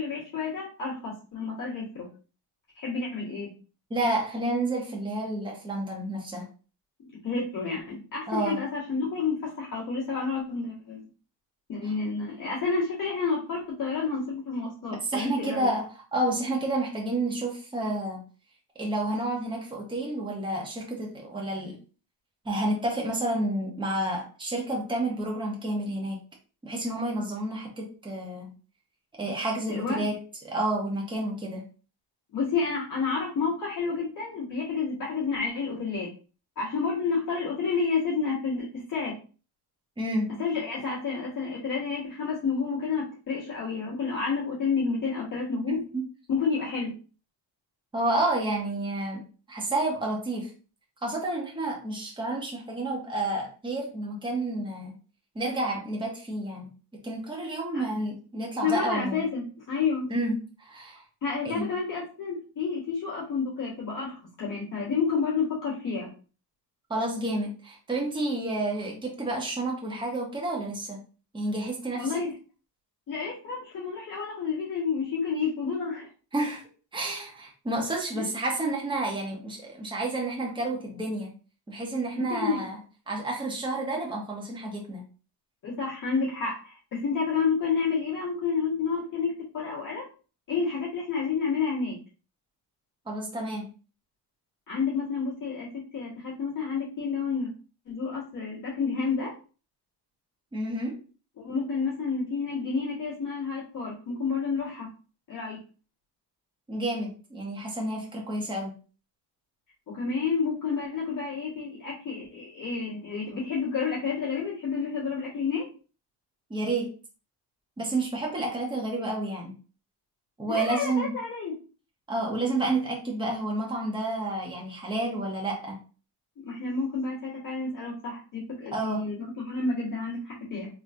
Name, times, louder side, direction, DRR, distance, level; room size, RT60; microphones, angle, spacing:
voice 1, 0.0-2.1 2.8-3.5 7.2-11.1 11.7-15.7 29.7-30.1 32.3-36.1 36.6-39.2 40.4-45.8 46.3-46.9 57.7-57.8 58.6-60.1 61.2-66.1 71.9-72.3 73.1-76.1 78.2-78.3 82.2-82.6 85.6-90.1 90.5-92.0 94.7-95.7 95.9-97.5 97.9-99.3 101.4-104.9 105.3-105.6 109.9-115.7 120.5-121.5 126.4-130.7, left 5 dB, 50° left, -8 dB, 1.9 m, -30 dB
voice 2, 3.9-6.5 8.3-8.6 15.0-18.2 18.8-21.8 22.4-26.2 26.6-28.5 29.2-30.1 30.4-31.6 40.0-40.3 45.7-46.0 47.9-49.2 49.5-50.5 51.0-54.9 55.3-56.7 57.0-59.2 60.1-60.3 60.6-61.0 61.4-61.7 66.9-71.0 71.3-72.2 76.3-76.6 76.9-81.3 81.7-82.8 83.1-85.0 93.1-93.6 100.5-101.0 106.7-108.7 116.5-116.9 117.8-119.5 120.4-121.1 122.1-125.8 128.7-129.0, right 2 dB, 10° right, -2 dB, 0.9 m, -30 dB
3.7 x 3.1 x 2.6 m, 0.37 s
cardioid pair, 175°, 41 cm